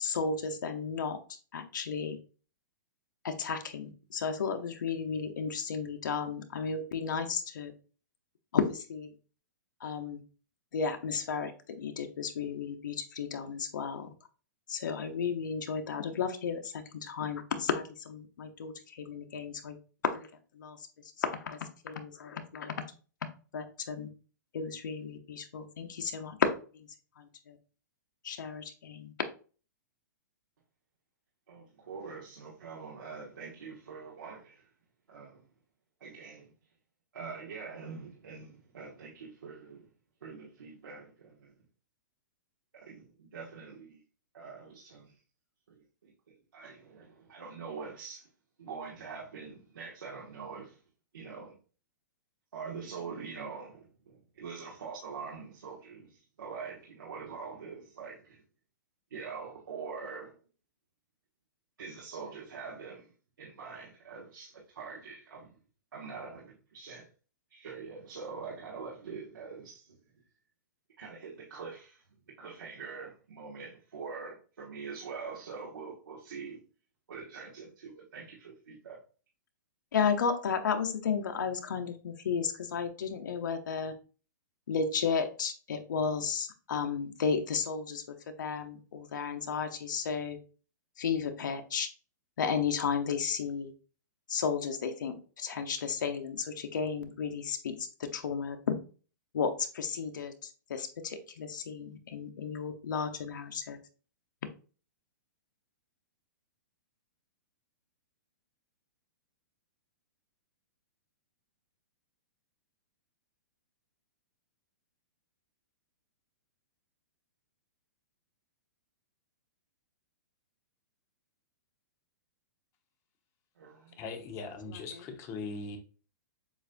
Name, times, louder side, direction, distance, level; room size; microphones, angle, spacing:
voice 1, 0.0-1.2 1.5-2.2 3.2-7.7 8.5-9.1 9.8-10.2 10.7-11.5 11.8-14.1 14.7-19.8 20.0-20.3 20.5-20.8 21.2-22.8 23.5-24.1 24.5-26.4 27.2-27.6 28.2-29.1 79.9-83.9 84.7-90.4 91.0-91.9 92.4-93.7 94.3-98.8 99.3-103.8 124.9-125.0, left 6 dB, 80° left, 0.8 m, -33 dB
voice 2, 31.5-34.6 35.1-35.4 36.0-36.5 37.1-39.9 40.2-41.6 42.7-44.0 44.3-45.1 45.7-48.3 48.6-50.8 51.1-51.6 52.5-58.4 59.1-60.3 61.8-63.1 63.4-65.6 65.9-67.1 67.5-70.0 71.0-72.0 72.4-76.6 77.1-79.0 123.6-124.0, right 5 dB, 90° right, 1.2 m, -44 dB
voice 3, 124.0-125.8, left 4 dB, 30° left, 0.8 m, -40 dB
7.2 x 2.5 x 2.2 m
hypercardioid pair, 140°, 10 cm